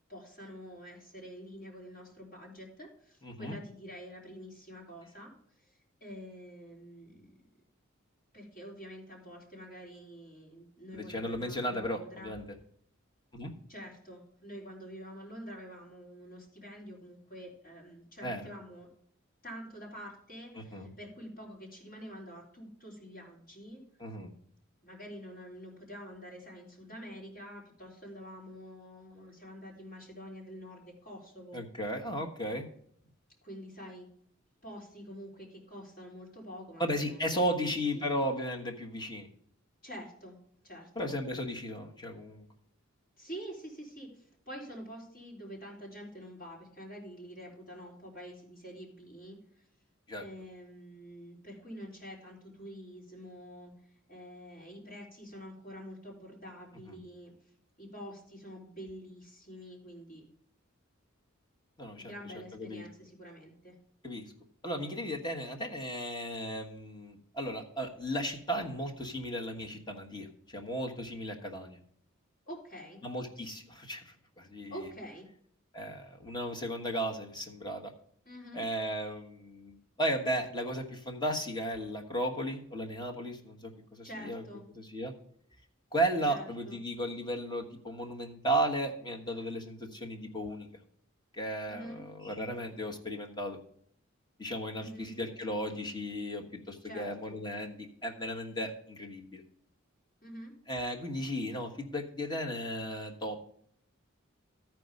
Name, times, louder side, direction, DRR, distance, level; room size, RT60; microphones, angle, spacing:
voice 1, 0.1-5.3 6.0-7.3 8.3-12.3 13.7-18.9 19.4-23.8 24.8-31.6 33.4-34.1 34.6-36.8 37.1-38.2 39.8-40.4 40.6-41.1 43.2-49.4 50.2-53.7 54.1-57.3 57.8-60.2 62.0-63.7 72.5-73.0 74.7-75.2 78.3-78.6 84.0-84.6 86.3-86.8 91.7-92.0 94.8-95.1 96.8-97.4 100.2-100.5, equal, 45° left, -3 dB, 4.0 m, -47 dB
voice 2, 3.2-3.6 10.9-12.4 13.3-13.5 18.2-18.5 20.7-20.9 24.0-24.3 31.5-32.7 36.8-39.3 40.9-42.4 50.1-50.2 56.9-57.0 61.8-62.1 62.5-62.8 64.0-64.3 64.6-71.8 73.0-74.9 75.7-77.9 78.5-84.4 84.8-85.1 85.9-90.7 91.3-93.6 94.4-99.4 100.7-103.4, equal, 20° left, 1 dB, 1.3 m, -35 dB
13.5 x 4.6 x 5.2 m, 0.64 s
head